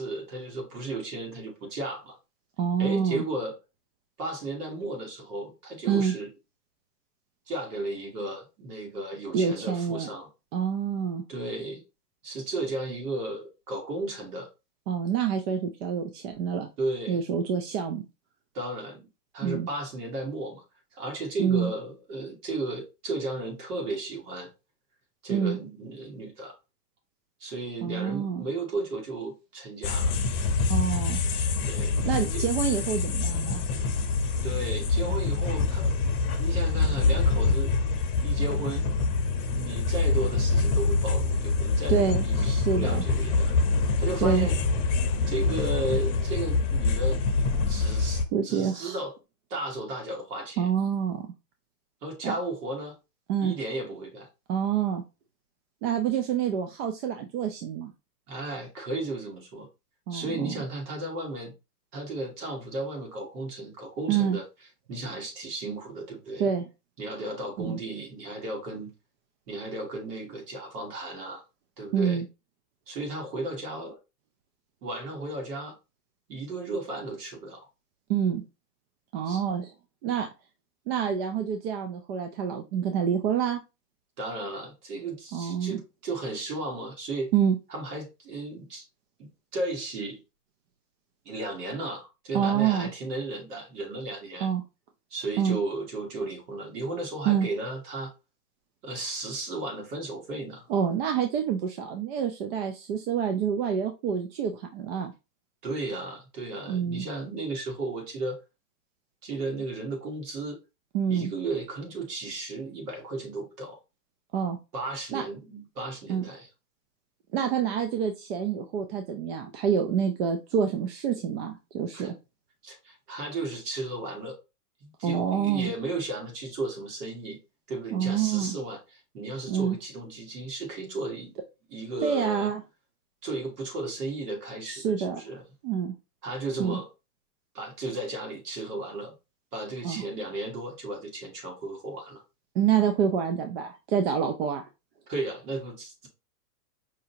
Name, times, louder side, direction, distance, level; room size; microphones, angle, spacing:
voice 1, 0.0-2.2 2.8-3.5 4.2-6.3 7.5-10.3 11.3-11.8 12.2-14.5 16.8-17.2 18.5-19.1 19.3-20.6 20.9-24.5 25.2-26.5 27.4-30.1 31.7-32.4 34.4-35.9 36.4-37.7 38.2-38.8 39.5-43.6 44.0-44.6 45.3-47.2 47.7-49.1 49.5-50.7 52.0-53.0 53.4-54.3 58.3-59.7 60.1-61.5 61.9-64.4 64.9-66.5 67.0-68.9 69.5-71.4 71.8-72.2 72.9-74.0 74.8-75.8 76.3-77.7 79.2-79.4 84.2-87.3 87.7-88.9 89.2-90.2 91.2-94.5 95.1-98.1 98.8-100.7 105.6-108.4 109.2-110.6 111.1-113.8 114.7-116.5 121.9-122.1 122.6-124.4 124.8-127.4 127.7-131.3 131.7-132.5 133.2-135.4 136.2-136.9 137.5-139.1 139.5-142.2 145.1-146.1, right 2 dB, 75° right, 1.8 m, -34 dB
voice 2, 2.6-3.2 5.9-6.1 9.3-10.1 10.5-11.2 14.9-16.7 17.1-18.0 19.4-19.7 21.4-21.7 25.3-25.6 27.8-28.4 30.7-31.2 32.0-33.6 41.9-43.0 44.2-44.5 48.3-49.0 50.6-51.2 52.2-52.3 53.3-53.5 54.5-55.0 55.8-57.9 60.1-60.6 64.1-64.4 66.4-66.7 67.6-67.8 71.9-72.2 78.1-78.4 79.1-79.7 80.0-80.3 80.9-83.6 85.3-85.8 87.3-87.6 92.3-92.9 94.4-94.6 95.4-95.6 97.3-97.5 100.7-105.1 106.7-107.0 110.9-111.3 114.3-114.6 115.1-115.2 116.1-116.2 117.3-122.1 125.0-125.7 127.9-128.5 129.5-129.8 132.0-132.6 134.7-135.2 135.6-135.9 136.6-136.8 139.8-140.0 142.6-144.7, right 8 dB, 40° right, 0.5 m, -27 dB
sound 1, 29.8-48.2, left 3 dB, 40° left, 0.8 m, -25 dB
5.0 x 2.7 x 2.7 m
hypercardioid pair, 145°, 48 cm